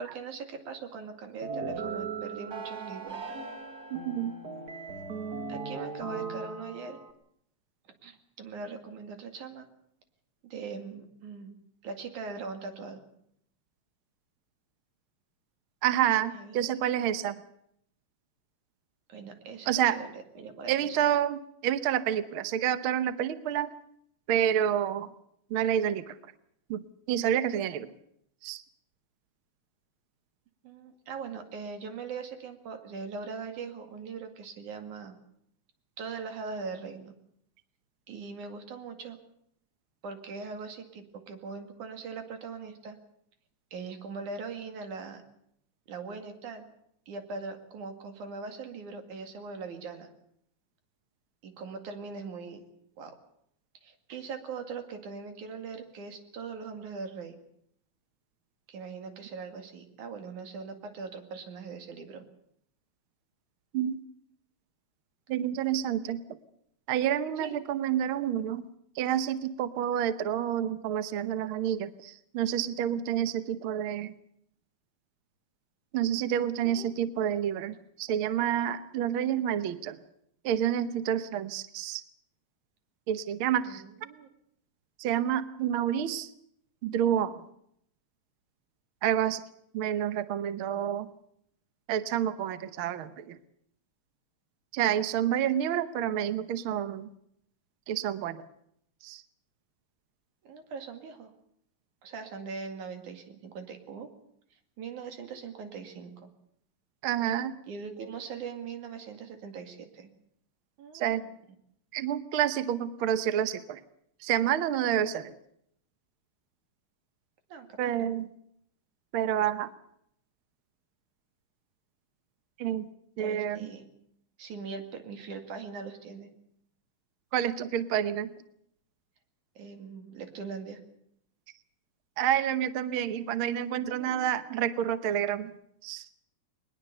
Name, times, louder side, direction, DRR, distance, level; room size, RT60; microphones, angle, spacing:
voice 1, 0.0-3.2 5.5-7.0 8.0-9.7 10.4-11.6 11.8-13.0 16.3-17.1 19.1-21.0 30.6-35.2 36.0-37.1 38.1-39.2 40.0-43.0 43.7-45.2 45.9-46.6 47.1-50.1 51.4-52.6 53.0-53.2 53.8-57.4 58.7-62.2 67.4-67.6 76.6-76.9 83.7-84.3 100.4-101.3 102.0-104.1 104.5-106.3 107.7-110.1 110.8-111.3 117.5-118.1 123.2-123.9 124.4-126.3 129.6-130.8 133.8-134.3, right 5 dB, 80° right, 6 dB, 3.7 m, -41 dB
sound 1, 1.4-7.1, right 5 dB, 35° right, 2.0 m, -38 dB
voice 2, 3.9-4.3 15.8-17.4 19.7-20.0 20.7-23.7 24.3-25.1 25.5-26.1 26.7-27.9 28.4-28.6 63.7-64.0 65.3-66.2 66.9-68.6 68.9-74.1 75.9-80.0 80.4-82.0 83.1-83.8 85.0-86.3 86.8-87.4 89.0-89.4 89.7-91.1 91.9-93.4 94.7-97.1 97.9-98.4 99.0-99.2 107.0-107.5 110.9-111.2 111.9-113.8 114.2-115.3 117.8-118.3 119.1-119.7 122.6-122.9 123.2-123.7 127.3-128.3 132.2-135.5 135.8-136.0, right 10 dB, 60° right, 12 dB, 1.4 m, -29 dB
21.5 x 20.5 x 6.8 m, 0.72 s
omnidirectional pair, 3.4 m